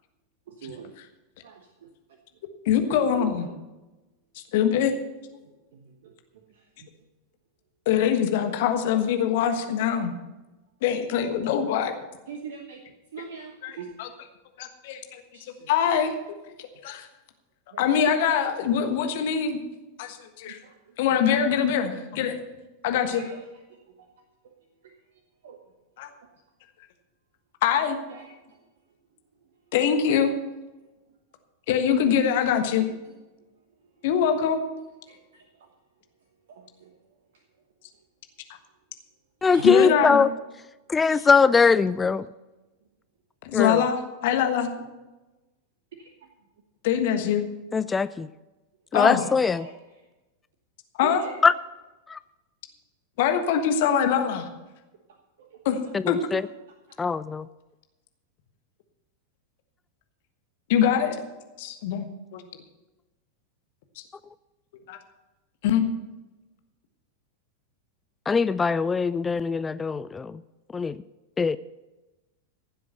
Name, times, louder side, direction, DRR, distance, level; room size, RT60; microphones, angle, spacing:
voice 1, 0.5-0.9 1.4-1.9 3.1-3.5 5.7-6.1 6.5-6.9 12.3-12.8 13.1-14.1 15.3-15.7 17.7-18.1 20.4-21.2 22.2-22.3 22.9-24.1 24.8-24.9 25.4-25.6 28.1-28.6 29.4-29.7 32.8-33.2 33.8-34.0 35.1-35.7 36.5-37.0 39.4-39.7 46.0-46.1 49.2-50.0 51.0-51.3 55.1-55.6, right 6 dB, 60° right, 3 dB, 1.2 m, -43 dB
voice 2, 2.6-3.5 4.5-4.9 7.8-10.1 10.8-12.0 13.6-14.1 14.6-15.2 15.7-16.1 16.8-17.1 17.8-19.6 20.0-20.6 21.0-22.4 22.8-23.2 26.0-26.1 27.6-28.0 29.7-30.3 31.7-32.9 34.0-34.6 39.6-40.2 43.4-44.7 46.8-47.4 48.9-49.2 51.0-51.2 53.2-54.5 55.6-55.8 56.1-56.2 60.7-61.2 61.6-62.0 62.3-62.4 64.9-65.0 65.6-65.8, left 8 dB, 50° left, 7 dB, 1.4 m, -23 dB
voice 3, 39.4-40.3 40.9-42.2 43.5-43.8 47.7-48.3 48.9-49.6 51.4-51.5 52.1-52.2 55.9-56.4 57.0-57.4 68.3-70.4 70.7-70.9 71.4-71.6, left 5 dB, 15° left, 17 dB, 0.3 m, -21 dB
15.0 x 7.8 x 6.5 m, 1.1 s
figure-of-eight pair, 90°, 0 cm